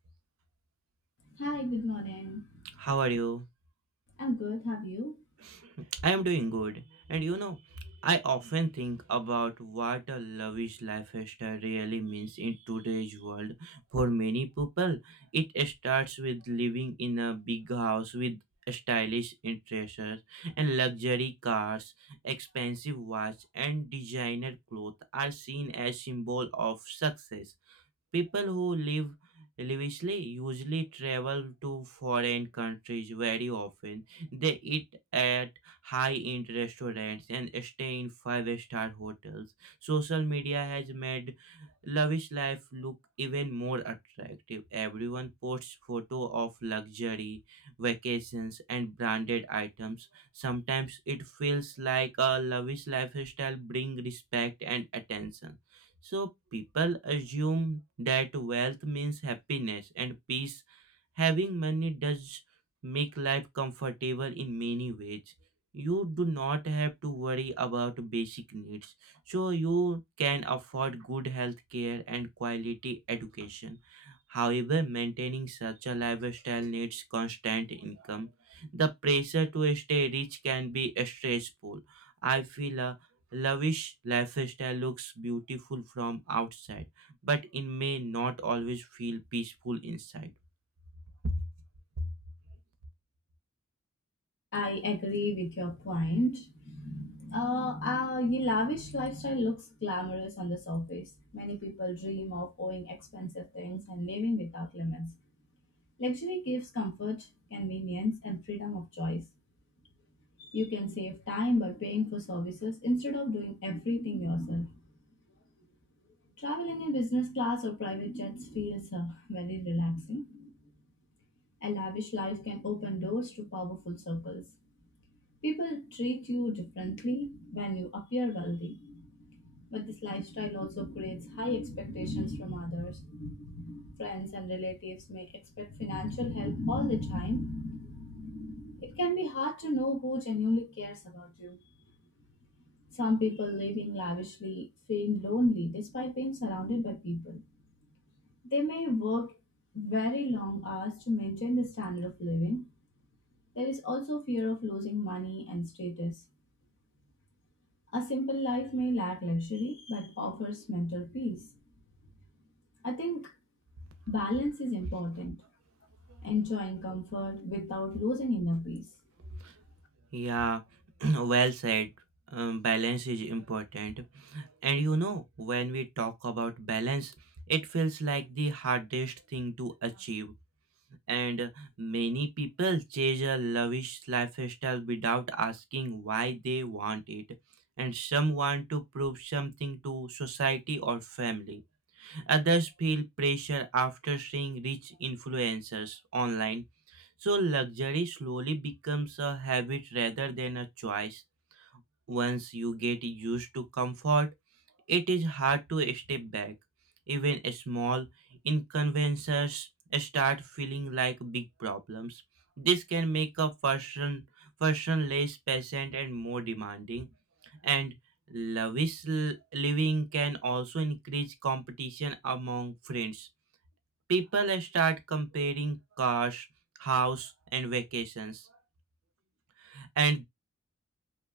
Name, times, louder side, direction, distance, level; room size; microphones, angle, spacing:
voice 1, 1.4-2.4 4.2-5.2 94.5-105.1 106.0-109.3 110.4-114.7 116.4-120.5 121.6-124.4 125.4-129.0 129.7-135.3 135.6-141.6 143.0-147.4 148.5-149.3 149.7-152.6 153.6-156.2 157.9-161.5 162.8-163.3 164.1-165.4 166.2-168.9, left 1 dB, 60° left, 0.8 m, -33 dB
voice 2, 2.8-3.4 5.4-5.7 6.0-6.8 7.1-7.6 8.0-18.4 18.7-21.9 22.2-27.4 28.1-29.1 29.6-34.8 35.1-41.6 41.8-50.0 50.4-55.6 56.0-60.6 61.2-62.4 62.8-65.2 65.7-82.9 83.3-86.8 87.2-90.3 91.2-91.3 169.4-169.5 170.1-170.6 171.0-171.9 172.3-177.1 177.5-180.3 181.1-187.2 187.8-191.6 192.0-196.6 196.9-201.2 202.1-204.3 204.9-206.5 207.1-208.1 208.4-212.1 212.6-214.2 214.6-217.1 217.6-217.9 218.3-223.3 224.1-226.5 226.8-228.4 229.6-230.2, right 4 dB, 75° right, 0.5 m, -32 dB
2.7 x 2.1 x 2.2 m
head